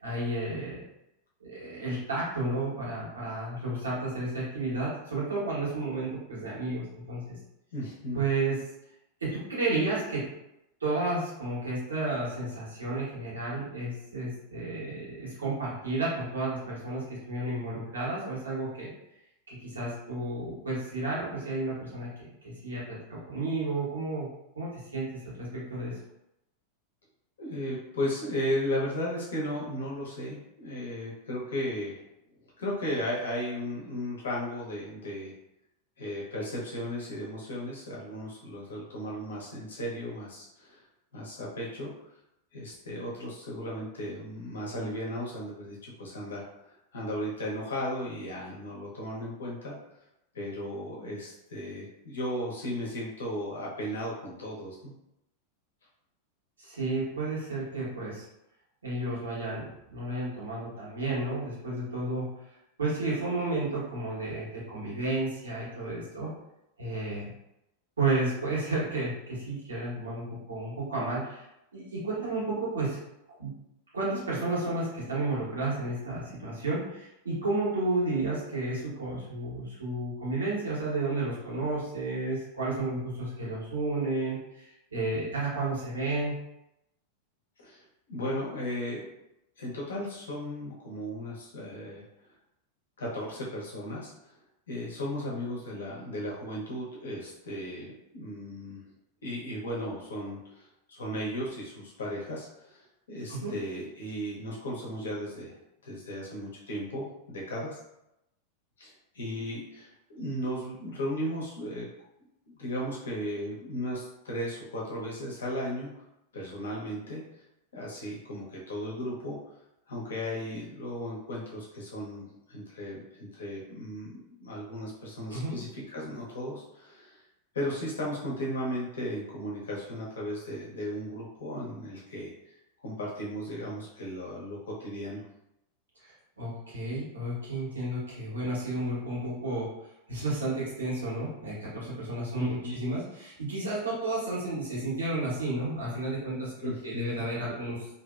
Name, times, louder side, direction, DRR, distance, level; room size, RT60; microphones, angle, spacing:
voice 1, 0.0-0.8 1.4-7.4 8.1-8.6 9.2-10.3 10.8-18.9 19.5-22.1 22.4-24.3 24.5-26.0 56.6-58.2 58.8-62.3 62.8-66.3 66.8-67.3 68.0-71.5 71.7-73.0 73.4-73.5 73.9-86.5 103.3-103.6 125.3-125.6 136.0-136.1 136.4-139.7 140.1-147.9, right 2 dB, 75° right, -7 dB, 1.2 m, -32 dB
voice 2, 7.7-8.3 27.4-32.0 32.6-35.3 36.0-40.8 41.1-41.9 42.5-49.7 50.3-54.9 87.6-87.8 88.1-89.0 89.6-92.0 93.0-94.3 94.7-98.9 99.2-107.8 108.8-111.9 112.6-115.9 116.3-117.2 117.7-119.4 119.9-127.2 127.5-132.3 132.8-135.3 142.4-142.8 146.6-147.2, equal, 65° left, -4 dB, 0.7 m, -35 dB
2.8 x 2.5 x 2.3 m, 0.86 s
figure-of-eight pair, 90°, 0 cm